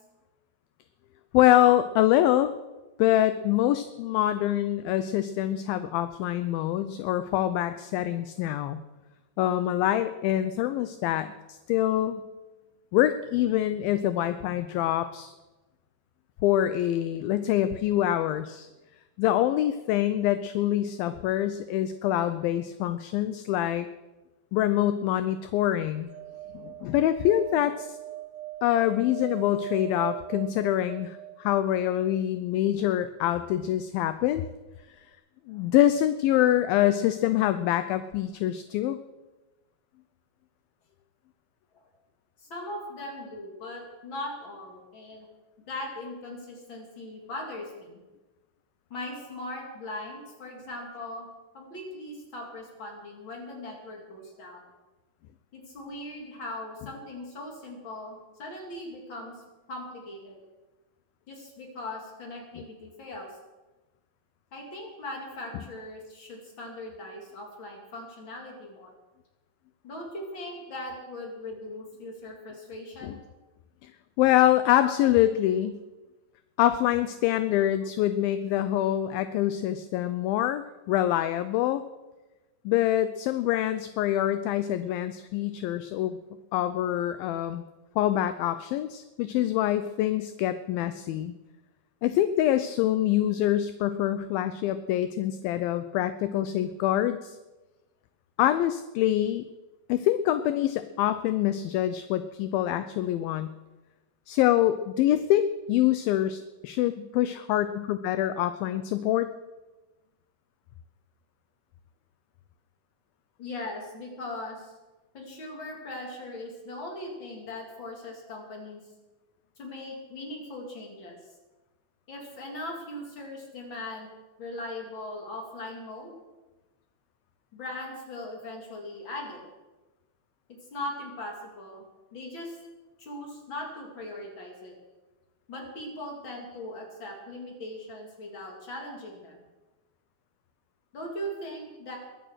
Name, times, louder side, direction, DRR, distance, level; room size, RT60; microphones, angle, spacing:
voice 1, 1.3-2.5 3.0-8.8 9.4-12.2 12.9-15.3 16.4-18.7 19.2-23.9 24.5-26.1 26.5-28.0 28.6-34.5 35.5-39.0 73.0-73.1 73.8-73.9 74.2-75.8 76.6-81.8 82.7-86.2 86.5-87.6 88.0-91.3 92.0-97.4 98.4-99.4 99.9-103.5 104.3-109.3, left 12 dB, 80° left, 11 dB, 2.3 m, -25 dB
sound 1, 26.1-32.2 34.5-34.6 34.8-34.9, right 15 dB, 80° right, 1.8 m, -40 dB
voice 2, 42.4-45.3 45.7-48.0 48.9-51.3 51.5-54.6 55.5-59.4 59.7-60.4 61.3-63.3 64.5-68.9 69.8-73.2 74.7-74.9 113.4-114.7 115.1-118.8 119.6-121.2 122.1-124.1 124.4-126.1 127.5-129.4 130.5-131.8 132.1-132.6 133.0-134.7 135.5-139.4 140.9-142.0, left 1 dB, 30° left, 0 dB, 3.5 m, -39 dB
21.5 x 9.0 x 6.3 m, 1.1 s
omnidirectional pair, 4.4 m